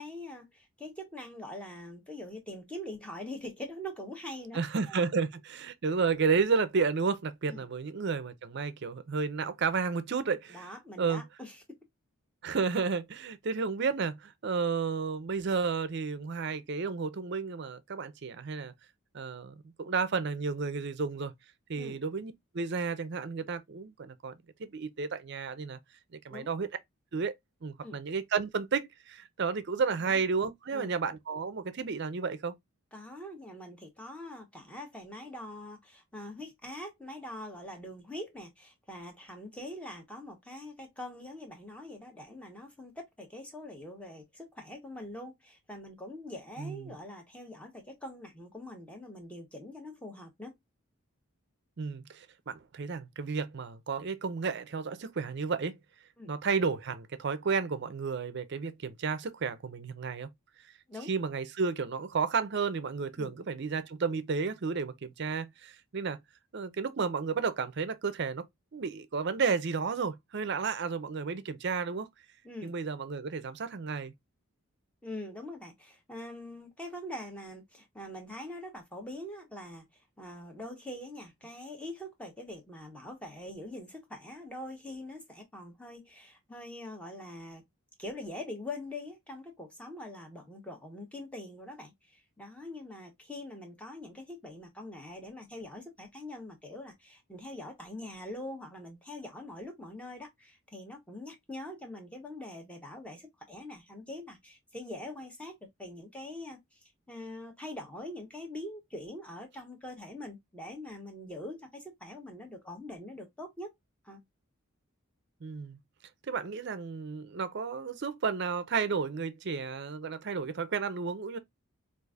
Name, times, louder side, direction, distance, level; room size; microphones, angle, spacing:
voice 1, 0.0-4.6 4.9-5.0 7.5-7.6 10.5-11.6 21.7-22.0 26.3-26.5 27.8-28.0 30.0-30.2 30.7-31.0 32.9-50.6 56.2-56.3 60.9-61.1 63.2-63.3 72.4-72.7 75.0-87.6 88.0-113.7 114.0-114.2, left 1 dB, 5° left, 0.9 m, -43 dB
voice 2, 4.5-10.7 11.0-11.2 12.4-18.7 19.1-21.3 21.7-25.8 26.1-26.7 27.1-27.3 27.6-32.5 46.6-46.9 51.8-55.8 56.3-60.3 61.1-66.2 66.5-68.4 68.7-72.1 72.6-74.1 115.4-115.8 116.3-121.4, right 5 dB, 50° right, 0.5 m, -32 dB
4.8 x 2.5 x 2.3 m
head